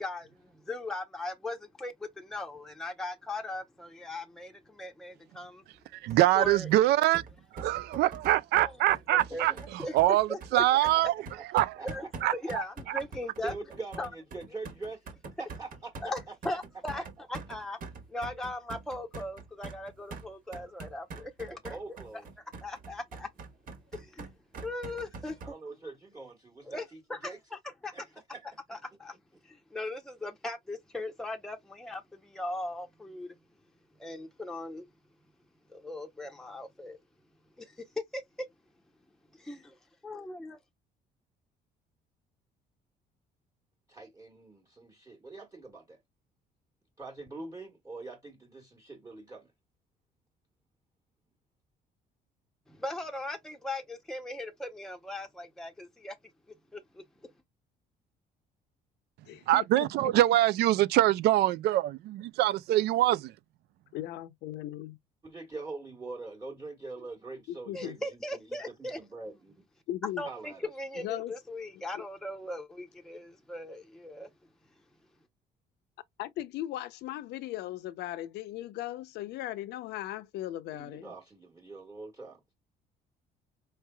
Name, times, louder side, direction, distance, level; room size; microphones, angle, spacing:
voice 1, 0.0-5.6 6.1-7.1 8.5-8.8 9.1-9.5 9.8-10.9 11.8-13.5 14.0-14.1 16.0-16.2 16.4-17.8 18.1-21.8 22.6-23.3 23.9-24.3 24.6-25.4 26.7-27.9 28.7-29.2 29.4-33.3 34.0-34.9 35.7-37.0 37.6-38.2 39.4-39.8 40.0-40.6 52.7-56.2 56.7-57.0 67.7-69.0 70.2-74.3, left 2 dB, 5° left, 0.7 m, -39 dB
voice 2, 6.0-7.2 7.5-9.5 9.9-11.1 11.5-11.7 12.2-12.6 59.5-63.2, right 15 dB, 75° right, 0.4 m, -24 dB
sound 1, 6.1-25.5, right 3 dB, 55° right, 1.3 m, -44 dB
voice 3, 10.5-11.0 11.7-12.1 13.4-15.0 15.4-16.6 16.9-17.3 21.5-22.3 25.4-27.4 27.9-28.5 43.9-46.0 47.0-49.5 65.2-69.6 70.2-70.7 80.7-82.4, right 3 dB, 20° right, 1.2 m, -44 dB
voice 4, 59.3-60.1 63.9-65.0 67.5-68.0 69.9-70.2 71.0-71.3 71.9-72.0 76.2-81.1, left 14 dB, 80° left, 0.6 m, -38 dB
4.6 x 3.2 x 2.2 m
cardioid pair, 110°, 17 cm